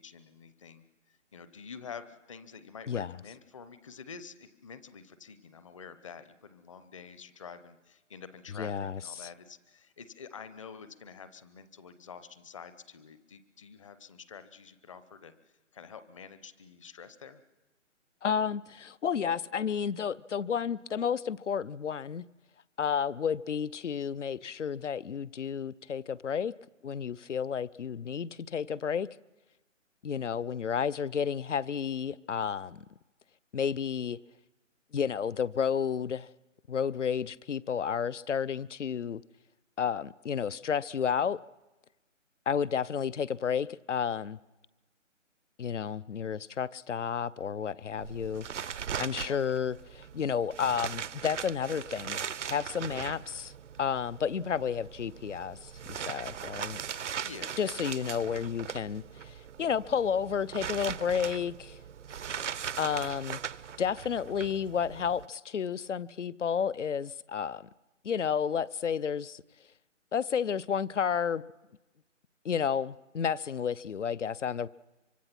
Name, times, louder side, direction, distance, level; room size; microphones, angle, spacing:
voice 1, 0.0-15.3 15.7-17.4 49.1-49.4 57.2-57.9, left 6 dB, 25° left, 0.8 m, -48 dB
voice 2, 8.6-9.3 18.2-22.2 22.8-26.5 26.8-29.1 30.0-32.8 33.5-34.2 34.9-36.3 36.7-39.2 39.8-41.4 42.5-44.4 45.6-53.5 53.8-57.1 57.6-61.8 62.8-63.4 63.8-67.7 68.0-69.4 70.1-71.4 72.4-74.7, left 7 dB, 65° left, 0.7 m, -31 dB
sound 1, 48.0-65.3, right 8 dB, 65° right, 0.7 m, -40 dB
24.5 x 24.5 x 6.0 m
figure-of-eight pair, 155°, 39 cm